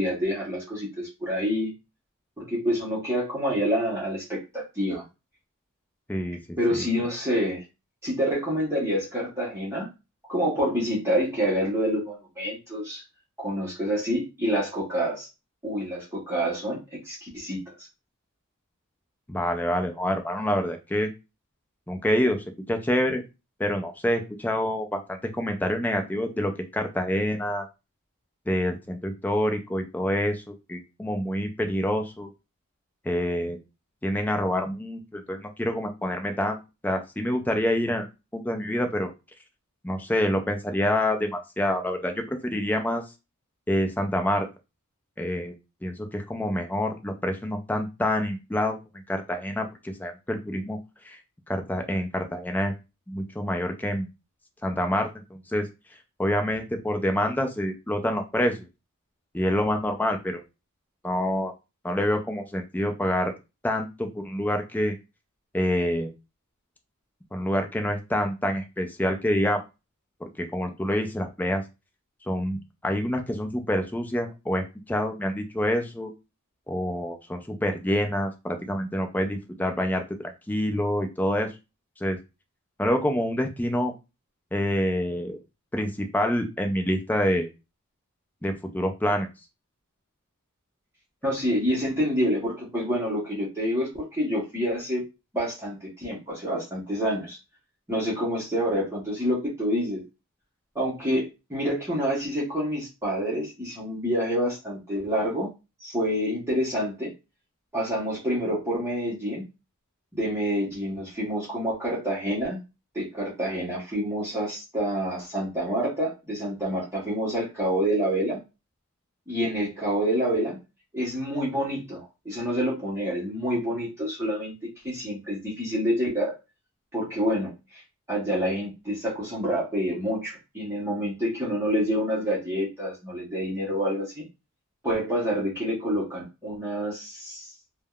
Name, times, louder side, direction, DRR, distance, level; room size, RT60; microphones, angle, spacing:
voice 1, 0.0-1.7 2.4-5.0 6.6-7.6 8.0-9.9 10.3-13.0 13.4-15.3 15.6-17.6 91.2-95.0 95.3-97.4 97.9-100.0 100.7-105.5 105.8-107.1 107.7-109.4 110.1-112.6 112.9-118.4 119.3-120.6 120.9-124.5 124.8-126.4 126.9-127.8 128.1-134.3 134.8-137.5, equal, 10° right, -6 dB, 0.9 m, -27 dB
voice 2, 6.1-6.9 19.3-21.1 21.9-23.2 23.6-27.7 28.5-32.3 33.0-33.6 34.0-36.6 36.8-38.1 38.3-39.1 39.8-43.0 43.7-44.5 45.2-45.5 45.8-48.8 49.1-50.8 51.0-51.2 51.5-52.7 53.1-54.1 54.6-55.7 56.2-58.7 59.3-60.4 61.0-61.5 61.8-63.3 63.6-65.0 65.5-66.1 67.3-69.6 70.2-71.6 72.2-76.1 76.7-80.0 80.5-81.5 82.0-82.2 82.8-83.9 84.5-85.4 85.7-87.5 88.4-89.3, left 1 dB, 10° left, 4 dB, 0.4 m, -27 dB
3.3 x 2.1 x 2.3 m, 0.27 s
head